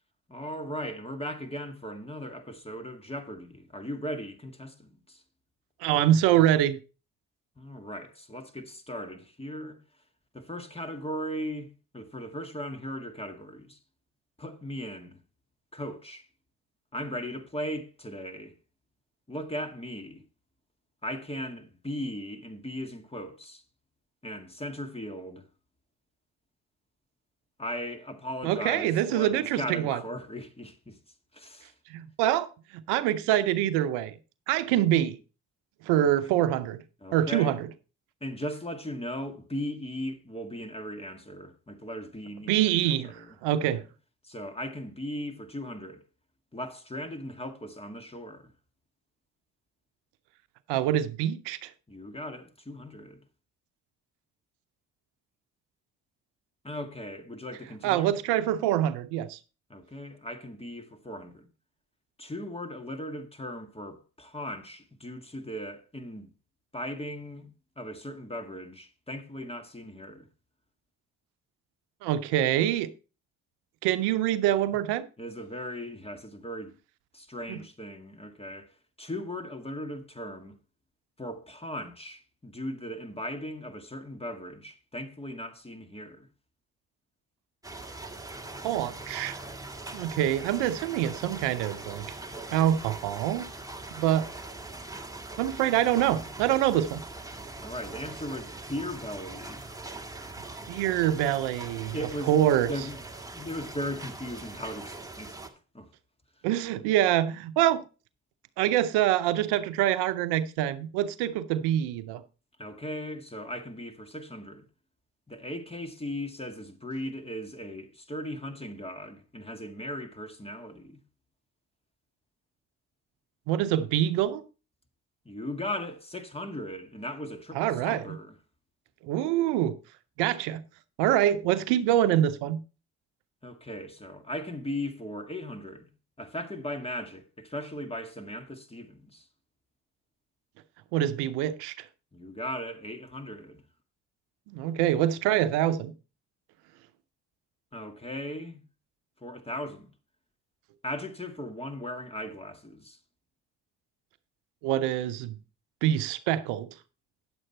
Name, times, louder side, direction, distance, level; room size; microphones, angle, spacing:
voice 1, 0.3-5.2 7.6-9.8 10.3-13.8 14.4-15.2 15.7-16.3 16.9-18.5 19.3-20.2 21.0-23.6 24.2-25.4 27.6-31.0 31.3-31.7 36.0-36.1 37.0-37.6 38.2-43.9 44.2-46.0 46.5-48.5 51.9-53.2 56.6-58.2 59.7-61.5 62.2-66.3 66.7-70.3 75.2-76.7 77.1-78.7 79.0-80.6 81.2-86.3 97.6-99.6 100.2-100.3 101.9-103.0 103.3-105.4 105.7-105.9 112.6-114.7 115.3-121.0 125.3-128.4 133.4-135.9 136.2-139.3 142.1-143.6 147.7-148.6 149.2-149.9 150.8-153.0, equal, 15° left, 1.9 m, -38 dB
voice 2, 5.8-6.8 28.4-30.0 31.9-32.5 32.9-34.1 34.5-35.2 35.8-36.8 37.1-37.7 42.5-43.8 50.7-51.7 57.8-59.4 72.0-72.9 73.8-75.1 77.5-77.6 88.6-89.4 89.9-92.1 92.5-93.5 93.9-94.3 95.4-97.0 100.7-102.0 102.3-102.7 106.4-107.8 108.6-112.2 123.5-124.4 127.5-128.0 129.0-129.8 130.2-130.6 131.0-132.6 140.9-141.8 144.5-145.9 154.6-155.4 155.8-156.7, right 12 dB, 85° right, 0.7 m, -25 dB
sound 1, 87.6-105.5, right 2 dB, 10° right, 1.9 m, -42 dB
9.7 x 7.8 x 4.3 m
hypercardioid pair, 50°, 39 cm